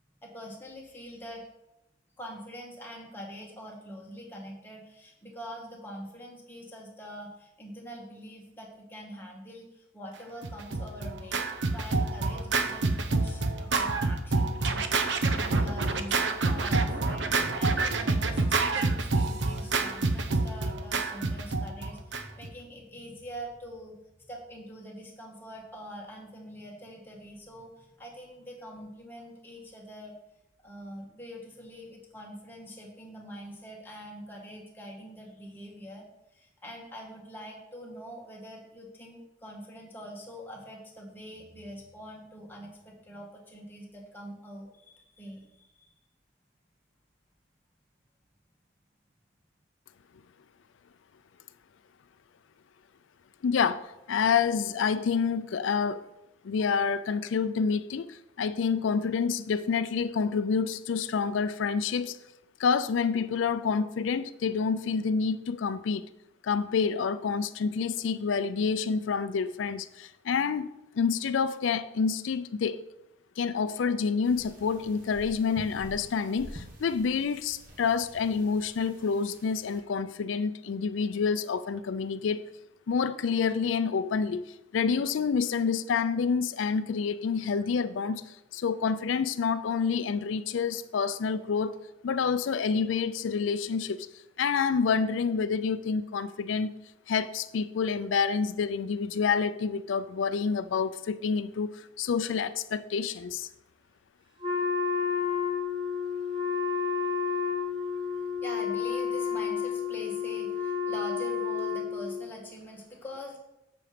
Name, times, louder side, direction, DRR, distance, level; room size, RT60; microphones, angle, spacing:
voice 1, 0.2-1.4 2.2-23.9 24.3-30.1 30.6-36.0 36.3-45.9 108.1-113.4, equal, 10° left, -2 dB, 1.7 m, -44 dB
Scratching (performance technique), 10.4-22.5, right 3 dB, 70° right, 0.8 m, -27 dB
voice 2, 53.4-56.0 56.4-62.2 62.6-66.0 66.4-70.7 71.0-72.8 73.4-82.4 82.9-91.8 92.0-96.7 97.1-103.5, left 5 dB, 85° left, 13 dB, 0.4 m, -28 dB
sound 1, 74.2-79.8, equal, 45° right, 1.8 m, -48 dB
Wind instrument woodwind instrument, 104.4-112.3, left 6 dB, 25° right, 1.6 m, -30 dB
7.8 x 7.0 x 5.0 m, 0.90 s
head